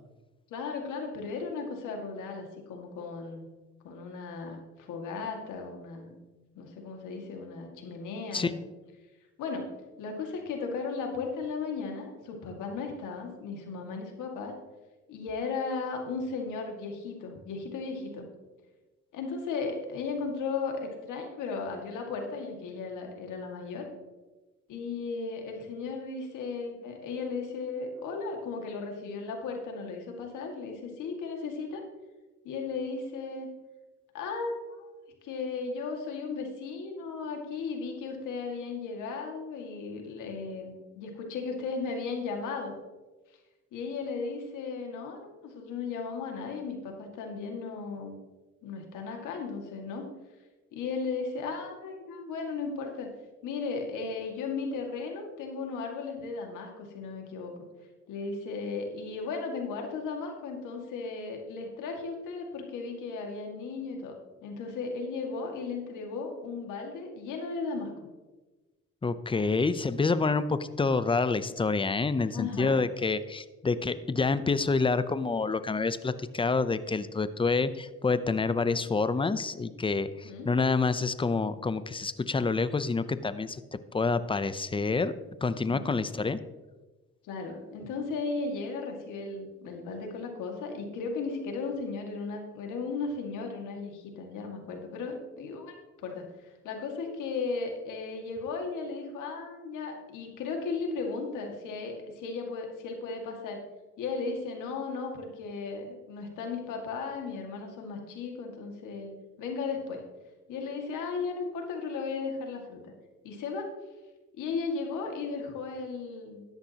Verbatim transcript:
Claro, claro, pero era una cosa rural, así como con, con una fogata, una, no sé cómo se dice, una chimenea. Sí, Bueno, la cosa es que tocaron la puerta en la mañana, sus papás no estaban, ni su mamá ni su papá, y era un señor viejito, viejito, viejito. Entonces ella encontró extraño, pero abrió la puerta, ya que ella la- era la mayor, y el señor dice, ella le dice, hola, como que lo recibió en la puerta, no lo hizo pasar, le dice, sí, ¿qué necesita? Y él le dice, ah, es que yo soy un vecino aquí y vi que ustedes habían llegado y, le- y escuché que ustedes me habían llamado. Y ella le dice, no, no, nosotros no llamamos a nadie, mis papás también no, no están acá, entonces no. Y él le dice, ah, ya, bueno, no importa. Mire, eh, yo en mi terreno tengo unos árboles de damasco, si no me equivoco. Le dice, y bueno, tengo hartos damascos, entonces les traje a ustedes porque vi que había niños y todo. Entonces él llegó y le entregó un balde lleno de damasco. ok, se empieza a poner un poquito rara la historia, ¿eh? En el sentido Ajá. de que, de que ya empiezo a hilar como lo que me habías platicado, de que el tuetué puede tener varias formas y que Ujú. no nada más es como, como que se escucha a lo lejos, sino que también se te puede aparecer. Continúa con la historia. Claro, entonces ella llega, recibe el, el balde con la cosa y creo que ni siquiera era un señor, era una, era una señora, una viejita, ya no me acuerdo, pero digo, bueno, no importa. La cosa es que eh, llegó y ella le dijo, ah, ya, y creo que él le pregunta si, a e- si ella puede, si él puede pasar. Y ella le dice, no, no, porque no están mis papás, mis hermanos son más chicos, entonces venga después. Y él le dice, ah, ya no importa, pero le voy a dejar la fruta. Y se va. Y ella llegó y dejó el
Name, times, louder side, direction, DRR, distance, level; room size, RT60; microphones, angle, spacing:
voice 1, 0.5-3.5 3.8-6.2 6.5-8.5 9.4-9.6 10.0-14.5 15.1-18.3 19.1-23.9 24.7-31.8 32.4-33.5 34.1-34.9 35.2-42.7 43.7-48.2 48.6-50.0 50.7-53.1 53.4-57.5 58.1-67.9 69.3-69.4 72.3-72.7 80.2-80.5 85.6-86.0 87.2-95.7 96.0-103.6 104.0-109.1 109.4-110.0 110.5-112.8 113.2-113.7 114.4-116.4, left 4 dB, 90° left, 2 dB, 2.0 m, -36 dB
voice 2, 69.0-83.6 83.9-85.1 85.4-86.4, left 4 dB, 15° left, 13 dB, 0.6 m, -28 dB
12.5 x 10.5 x 2.9 m, 1.2 s
cardioid pair, 90°, 30 cm